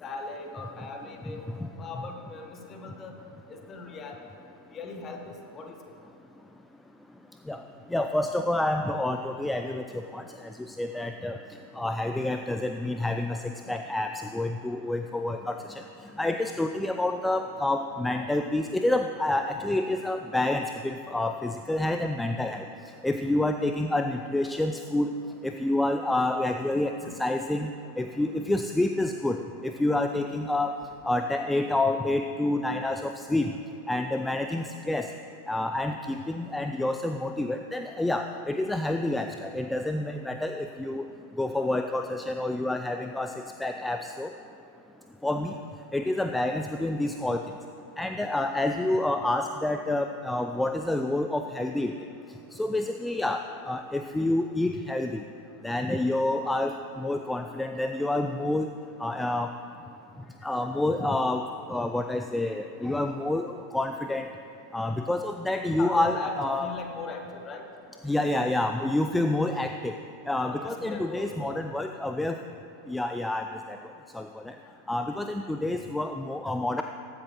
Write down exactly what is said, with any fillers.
selling or everything. Uh, but uh, Mister Abel, the is the real really help is what do you say? Yeah, yeah. First of all, I am to- uh, totally agree with your points. As you say that uh, uh, having abs doesn't mean having a six-pack abs going to going for workout session. Uh, it is totally about the uh, mental peace. It is a uh, actually it is a balance between uh, physical health and mental health. If you are taking a nutritious food, if you are uh, regularly exercising, if you if your sleep is good, if you are taking a, a te- eight or eight to nine hours of sleep and uh, managing stress uh, and keeping and yourself motivated, then uh, yeah, it is a healthy lifestyle. It doesn't ma- matter if you go for workout session or you are having a six pack abs. So for me it is a balance between these all things. And uh, as you uh, ask that uh, uh, what is the role of healthy eating, so basically yeah, uh, if you eat healthy, then you are more confident, then you are more uh, uh, uh, more uh, uh, what I say, you are more confident. Uh, because of that you Yeah, are you have to feel uh, like more active, right? yeah, yeah, yeah. You feel more active uh, because in Discipline today's also. modern world, uh, where yeah, yeah, I missed that word. Sorry for that. Uh, because in today's wo- mo- uh, modern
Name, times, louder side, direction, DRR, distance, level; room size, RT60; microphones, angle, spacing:
voice 1, 0.0-1.5 1.8-3.1 3.5-4.2 4.7-5.8 10.8-11.2 24.6-24.7 27.0-27.1 32.8-32.9 41.7-42.3 59.4-59.5 60.4-60.5 61.6-61.7 65.7-67.7 70.3-71.6 74.6-74.7 75.4-75.5, left 4 dB, 25° left, 2 dB, 1.3 m, -39 dB
voice 2, 7.9-11.4 11.8-15.8 16.2-22.6 23.0-25.1 25.4-27.7 28.0-29.4 29.6-30.7 31.0-33.5 33.9-35.1 35.5-41.0 41.4-44.3 45.2-45.5 45.9-47.4 48.0-51.9 52.5-55.2 55.6-58.7 59.0-59.5 60.4-61.4 61.7-64.3 64.7-66.7 68.0-69.9 70.3-72.4 72.9-73.8 74.1-74.5 74.9-76.8, left 2 dB, 5° left, 6 dB, 0.4 m, -28 dB
15.0 x 10.5 x 3.0 m, 2.5 s
figure-of-eight pair, 90°, 0 cm